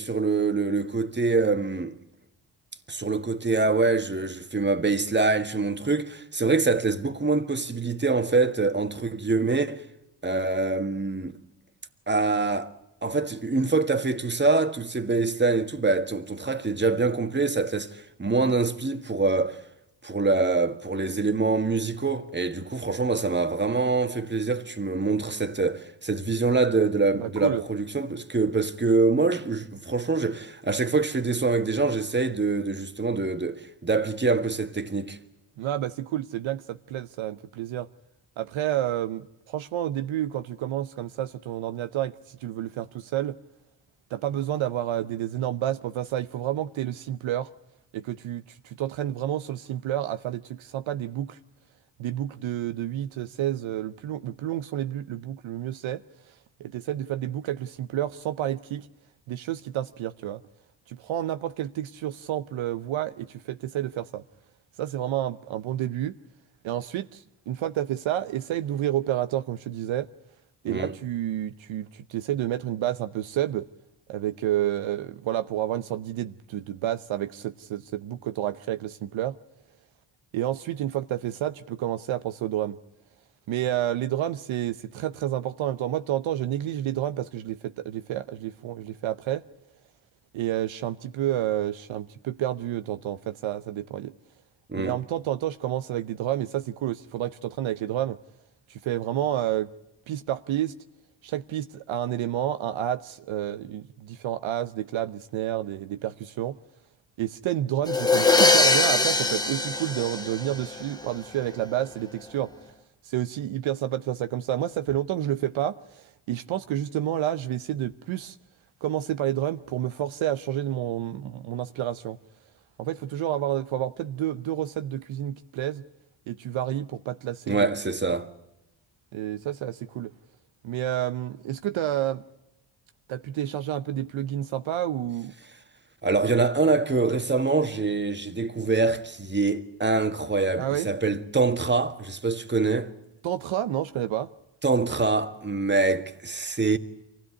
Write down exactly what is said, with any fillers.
sur le, le, le côté, euh, sur le côté, ah ouais, je, je fais ma baseline, je fais mon truc, c'est vrai que ça te laisse beaucoup moins de possibilités, en fait, euh, entre guillemets, euh, à- en fait, une fois que tu as fait tout ça, toutes ces baselines et tout, bah, ton, ton track il est déjà bien complet, ça te laisse moins d'inspi pour, euh, pour la, pour les éléments musicaux. Et du coup, franchement, moi, ça m'a vraiment fait plaisir que tu me montres cette, cette vision-là de, de la, Bah, de la cool. production. Parce que, parce que moi, je- je- franchement, j'ai- à chaque fois que je fais des sons avec des gens, j'essaye de, de justement de, de- d'appliquer un peu cette technique. Ah, bah, c'est cool, c'est bien que ça te plaise, ça me fait plaisir. Après, euh, franchement, au début, quand tu commences comme ça sur ton ordinateur et que si tu veux le faire tout seul, t'as pas besoin d'avoir euh, des, des énormes basses pour faire ça. Il faut vraiment que tu aies le simpler et que tu tu- tu t'entraînes vraiment sur le simpler à faire des trucs sympas, des boucles, des boucles de, de huit, seize. euh, Le plus long, le plus long sont les bu- le boucles, le mieux c'est. Et tu essaies de faire des boucles avec le simpler sans parler de kick, des choses qui t'inspirent, tu vois. Tu prends n'importe quelle texture, sample, euh, voix et tu fais, t'essayes de faire ça. Ça, c'est vraiment un, un bon début. Et ensuite, une fois que tu as fait ça, essaye d'ouvrir opérateur, comme je te disais. Et là, Mhm. tu, tu, tu t'essayes de mettre une basse un peu sub, avec, euh, voilà, pour avoir une sorte d'idée de, de basse avec cette, cette- cette boucle que tu auras créée avec le simpler. Et ensuite, une fois que tu as fait ça, tu peux commencer à penser au drum. Mais euh, les drums, c'est c'est très très important en même temps. Moi, de temps en temps, je néglige les drums parce que je les fais, je les fais, je les fais, je les fais après. Et euh, je suis un petit peu, euh, je suis un petit peu perdu de temps en temps. En fait, ça, ça dépend. Mais en même Mhm. temps, de temps en temps, je commence avec des drums et ça, c'est cool aussi. Il faudrait que tu t'entraînes avec les drums. Tu fais vraiment euh, piste par piste. Chaque piste a un élément, un hat, euh, une- différents hats, des claps, des snares, des, des percussions. Et si tu as une drum qui sonne super bien, après, ça peut être aussi cool de, de venir dessus, par-dessus avec la basse et les textures. C'est aussi hyper sympa de faire ça comme ça. Moi, ça fait longtemps que je le fais pas. Et je pense que justement, là, je vais essayer de plus commencer par les drums pour me forcer à changer de mon, mon inspiration. En fait, il faut toujours avoir, il faut avoir peut-être deux, deux recettes de cuisine qui te plaisent et tu varies pour pas te lasser Ouais, de. c'est ça. Et ça, c'est assez cool. Mais euh, est-ce que tu as, pu télécharger un peu des plugins sympas ou. Alors, il y en a un là que récemment j'ai j'ai découvert qui est incroyable. Ah Il ouais? s'appelle Tantra. Je sais pas si tu connais. Tantra? Non, je connais pas. Tantra, mec, c'est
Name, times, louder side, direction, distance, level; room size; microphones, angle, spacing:
voice 1, 0.0-2.0 2.9-9.8 10.2-11.4 12.1-12.8 13.0-19.6 20.0-35.2 70.7-70.9 94.7-95.0 127.5-128.3 136.0-142.9 144.6-146.8, right 3 dB, 20° right, 1.7 m, -25 dB
voice 2, 27.2-27.6 35.6-37.9 38.4-43.4 44.1-47.5 47.9-51.4 52.0-56.0 56.3-56.4 56.6-58.9 59.3-60.4 60.9-64.2 64.8-66.2 66.6-70.1 70.6-73.7 74.1-79.4 80.3-82.8 83.5-89.4 90.3-94.1 94.8-98.2 98.7-99.7 100.1-100.7 101.2-106.6 107.2-112.5 113.0-118.4 118.8-122.2 122.8-125.8 126.3-127.7 129.1-130.1 130.6-132.2 133.1-135.3 140.6-140.9 143.2-144.3, right 12 dB, 70° right, 0.8 m, -29 dB
sound 1, 107.9-110.8, left 3 dB, 10° left, 1.2 m, -21 dB
24.0 x 16.5 x 9.7 m
supercardioid pair, 50°, 49 cm